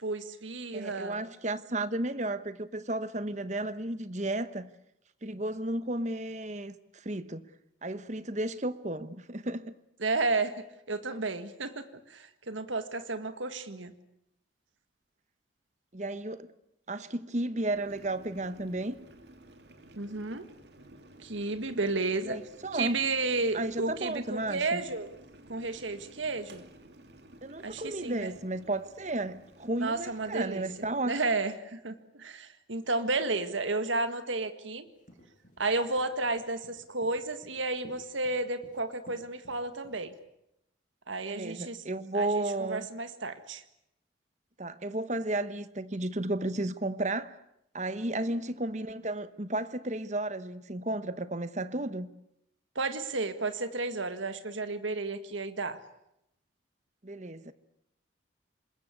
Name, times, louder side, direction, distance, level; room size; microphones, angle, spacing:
voice 1, 0.0-1.2 10.0-10.5 10.9-13.9 19.9-20.5 21.2-22.4 22.7-25.1 25.5-26.6 27.6-28.3 29.8-30.6 31.1-34.9 35.6-40.1 41.1-41.8 42.1-43.6 47.9-48.3 52.7-55.8, right 3 dB, 85° right, 1.8 m, -32 dB
voice 2, 0.7-4.7 5.2-7.5 7.8-9.7 15.9-16.5 16.9-18.9 22.2-22.9 23.5-24.8 27.4-31.2 41.2-42.9 44.6-47.3 47.7-52.1 57.0-57.5, right 2 dB, 40° right, 1.2 m, -33 dB
Boiling, 17.6-31.1, right 1 dB, 60° right, 2.6 m, -54 dB
sound 1, 34.9-40.3, equal, 45° left, 8.0 m, -57 dB
26.0 x 21.5 x 8.4 m
head